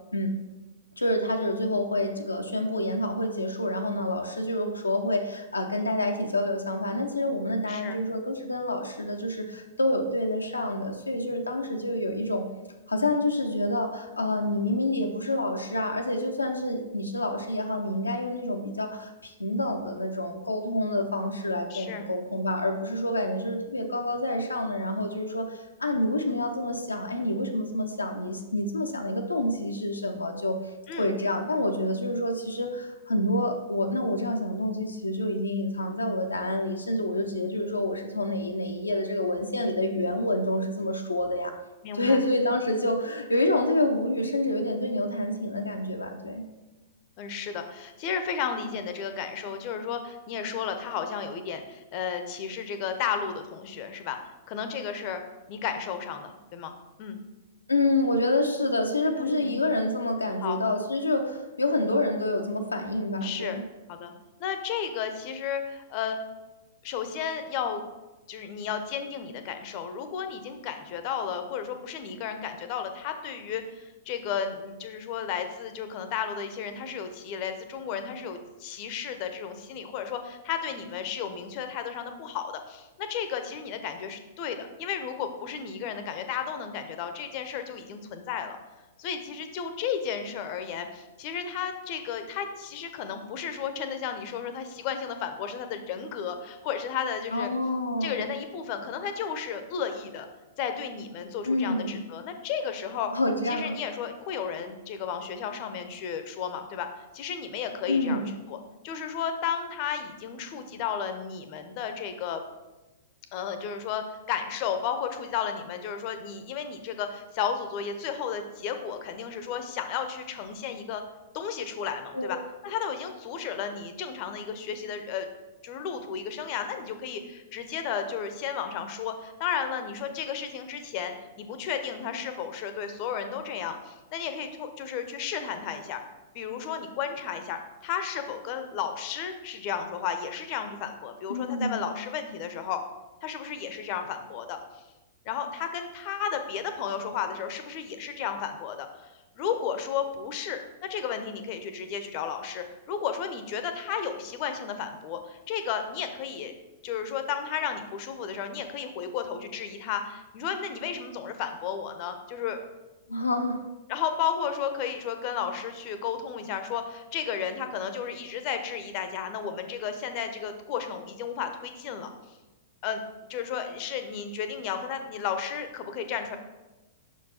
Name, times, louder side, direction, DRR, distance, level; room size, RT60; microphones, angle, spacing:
voice 1, 1.0-12.5 12.9-30.6 31.0-41.5 41.9-46.4 57.7-63.7 97.3-98.3 101.4-102.0 103.1-103.8 107.9-108.3 122.1-122.3 141.3-141.9 163.1-163.6, left 1 dB, 85° left, 3 dB, 0.6 m, -28 dB
voice 2, 7.7-8.0 21.7-22.1 30.9-31.1 41.8-42.2 47.2-54.2 54.5-55.2 55.5-56.7 57.0-57.2 59.2-59.6 60.4-60.6 63.2-63.6 63.9-64.1 64.4-66.2 66.8-67.8 68.3-88.6 89.0-97.5 98.0-100.3 100.6-103.1 103.5-106.9 107.1-108.2 108.5-108.6 108.8-112.4 113.3-121.0 121.3-122.4 122.6-125.3 125.6-136.0 136.3-142.8 143.2-144.6 145.3-156.5 156.8-162.6 163.9-172.1 172.8-173.0 173.3-176.4, left 7 dB, 45° left, 8 dB, 0.7 m, -33 dB
5.9 x 4.5 x 4.2 m, 1.1 s
figure-of-eight pair, 105°, 0 cm